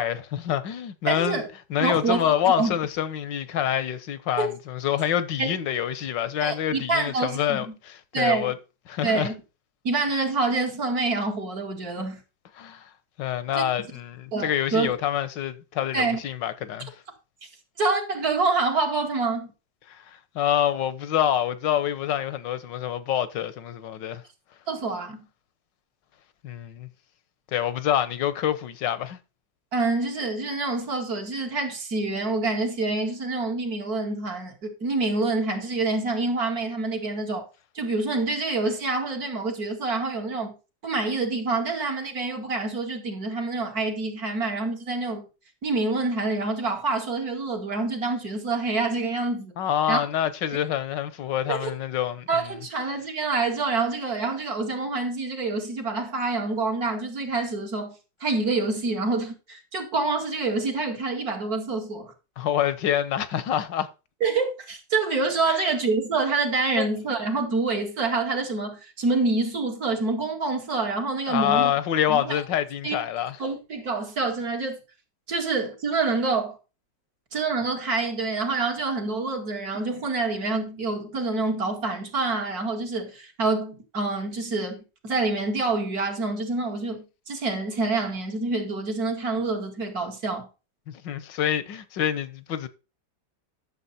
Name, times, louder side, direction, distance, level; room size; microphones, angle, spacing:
voice 1, 0.0-1.4 1.7-8.5 8.9-9.3 12.6-12.9 13.2-16.9 19.9-24.2 26.4-26.9 27.5-29.2 49.6-52.5 62.4-63.9 65.5-65.6 66.7-66.9 71.3-73.4 90.9-92.7, left 10 dB, 80° left, 1.6 m, -26 dB
voice 2, 1.1-1.5 1.8-2.7 4.4-4.5 5.4-5.5 6.4-7.7 8.1-8.5 9.0-9.4 9.8-12.2 13.6-13.7 14.3-14.9 15.9-16.2 17.8-19.5 24.7-25.3 29.7-37.5 37.7-40.5 40.8-45.2 45.6-49.5 49.9-50.0 51.5-51.7 52.3-57.9 58.2-62.1 64.2-71.7 72.1-72.4 72.8-72.9 73.4-74.8 75.3-76.6 77.3-90.5, right 3 dB, 55° right, 2.6 m, -27 dB
11.5 x 7.2 x 4.2 m
omnidirectional pair, 1.9 m